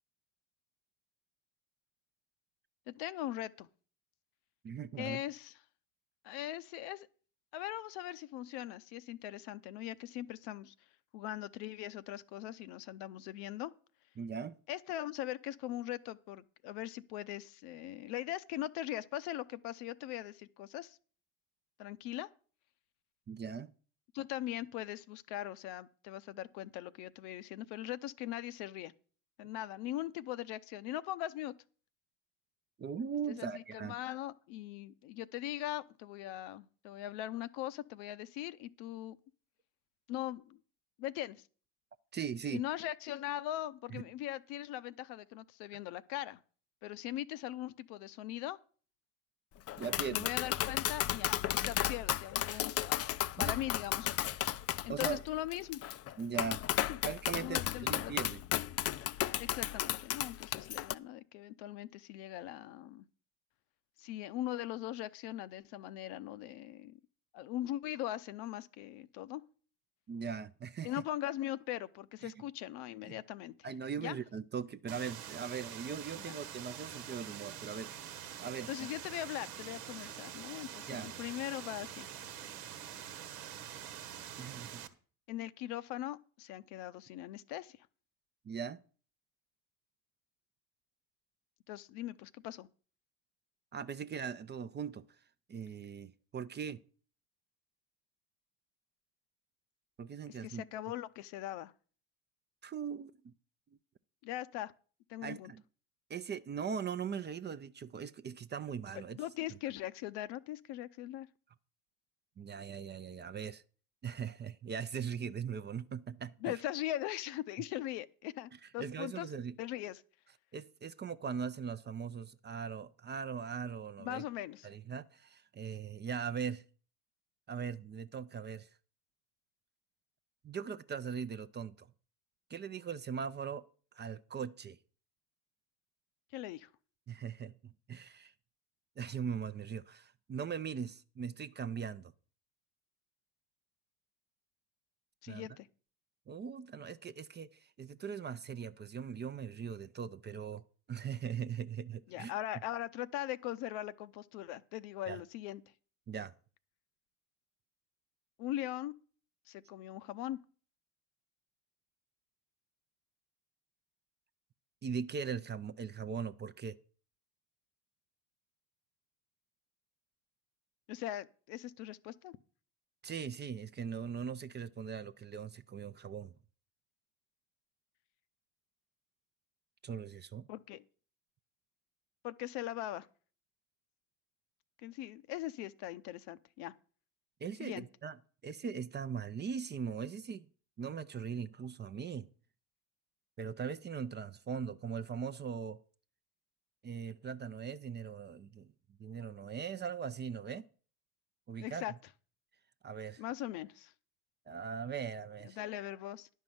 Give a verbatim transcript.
Te tengo un reto. A ver, Es, es, es, a ver, vamos a ver si funciona, si es interesante, ¿no? Ya que siempre estamos jugando trivias y otras cosas y nos andamos debiendo. ya, Este vamos a ver que es como un reto, por, a ver si puedes. Eh, la idea es que no te rías, pase lo que pase, yo te voy a decir cosas, tranquila. ya, Tú también puedes buscar, o sea, te vas a dar cuenta de lo que yo te voy a ir diciendo, pero el reto es que nadie se ría, nada, ningún tipo de reacción, y no pongas mute. uh, Estés así ya, calmado y yo te diga, te voy a, te voy a hablar una cosa, te voy a decir y tú no, ¿me entiendes? sí, Si no sí, has reaccionado, porque mira, tienes la ventaja de que no te estoy viendo la cara, pero si emites algún tipo de sonido, ya me pierdo. voy a dar cuenta y ya, y te pierdes, ya, para mí, digamos. O sea, Entonces tú lo mismo, ya, alguien ya no te, te te pierde. exactamente, ¿no? Entonces la idea, ¿no? De que eventualmente si llega la, si uno de los dos reacciona de esa manera, ¿no? De algún ruido hace, ¿no? Más que todo. Ya. Y no pongas mute, pero porque se escucha, ¿no? Inmediatamente. Ay, no, yo me ¿Ya? río al toque, pero a ver, a ver, yo, yo tengo demasiado sentido del humor, pero a ver, a ver, Entonces yo te voy a hablar, te voy a comenzar, ¿no? Entonces ya. el primero va así. En el quirófano se han quedado sin anestesia. ¿Ya? Entonces dime, pues, ¿qué pasó? Ah, pensé que era todo junto. Eh, ¿por qué? ¿Por qué Es que Sánchez? se acabó lo que se daba. Puh, Ya está, tengo ahí un está. punto. Ese, no, no, no me he reído, he dicho, co- es, que- es que está muy malo. No es- tienes que reaccionar, no tienes que reaccionar. Ya, ya, ya, ya, ya, a ver. Ya se ríe de nuevo, ¿no? Me estás riendo, se ríe. Dos Es que a veces uno puntos, se ríe. te ríes. Es, es como cuando hacen los famosos aro, aro, aro, ¿no Más ve? o menos. Tarija. Eh, ya, a ver, a ver, me toca, a ver. Yo creo que te vas a reír de lo tonto. ¿Qué le dijo el semáforo al coche? ¿Qué le dijo? Ay, yo me más me río. No me mires, me estoy cambiando. Nada. Siguiente. Puta, no, es que, es que, es que tú eres más seria, pues yo, yo me río de todo, pero. Ya, ahora, ahora trata de conservar la compostura. Te digo lo Ya, siguiente. ya. Un león se comió un jamón. ¿Y de qué era el jamo- el jabón o por qué? O sea, ¿esa es tu respuesta? Sí, sí, es que no, no, no sé qué responder a lo que el león se comió un jabón. ¿Solo es eso? Porque, porque se lavaba. Que sí, ese sí está interesante. Ya. Ese Siguiente. está, ese está malísimo. Ese sí no me ha hecho reír incluso a mí. Pero tal vez tiene un trasfondo, como el famoso eh, plata no es, dinero, di- dinero no es, algo así, ¿no ve? Ubicar. Exacto. A ver, Más o menos. a ver, a ver. Dale a ver vos.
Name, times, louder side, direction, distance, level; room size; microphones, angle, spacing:
voice 1, 2.9-3.7 5.0-5.5 6.2-7.1 7.5-10.7 11.1-13.7 14.7-21.0 21.8-22.3 24.1-28.9 29.4-31.5 33.4-39.2 40.1-40.6 41.0-41.4 42.5-46.4 46.8-48.6 50.1-53.0 53.4-54.2 54.8-55.8 57.4-58.1 59.4-63.0 64.0-67.0 67.3-69.4 70.8-73.7 74.0-74.2 76.2-76.4 78.7-82.1 85.3-87.8 91.7-92.7 100.4-101.7 104.2-104.7 105.1-105.5 109.1-111.3 116.4-119.3 119.6-120.0 124.0-124.7 136.3-136.7 145.2-145.7 152.1-155.6 158.4-158.9 159.5-160.4 170.9-172.4 180.5-180.8 182.2-183.1 184.8-186.7 187.6-187.8 201.6-201.9 203.2-203.9 205.4-206.3, left 14 dB, 65° left, 0.8 m, -40 dB
voice 2, 4.6-5.2 14.2-14.6 23.3-23.7 32.8-33.9 42.1-42.6 43.9-44.0 49.8-50.3 52.5-52.6 53.4-53.6 54.9-55.2 56.2-56.6 57.0-58.4 70.1-70.9 72.2-72.3 73.0-73.2 73.6-77.9 78.4-78.7 80.9-81.1 84.4-84.8 88.4-88.8 93.7-95.0 95.5-96.8 100.0-100.7 102.6-103.3 105.2-105.6 106.1-109.2 112.4-113.6 114.0-116.6 118.6-119.5 120.5-124.2 124.6-126.6 127.5-128.7 130.4-131.9 132.5-133.6 133.9-134.8 137.1-138.3 139.0-142.1 145.3-145.5 146.3-152.3 155.1-155.2 156.1-156.3 164.8-166.8 173.0-176.3 179.8-180.5 187.4-188.2 188.4-190.5 190.8-192.3 193.4-195.8 196.8-198.7 199.0-200.7 201.5-201.8 202.8-203.2 204.5-205.6, right 7 dB, 25° right, 0.5 m, -40 dB
Tap, 49.7-60.9, left 12 dB, 35° left, 0.5 m, -34 dB
green noise, 74.9-84.9, right 10 dB, 80° right, 1.2 m, -46 dB
10.5 x 5.6 x 7.8 m
hypercardioid pair, 80°, 44 cm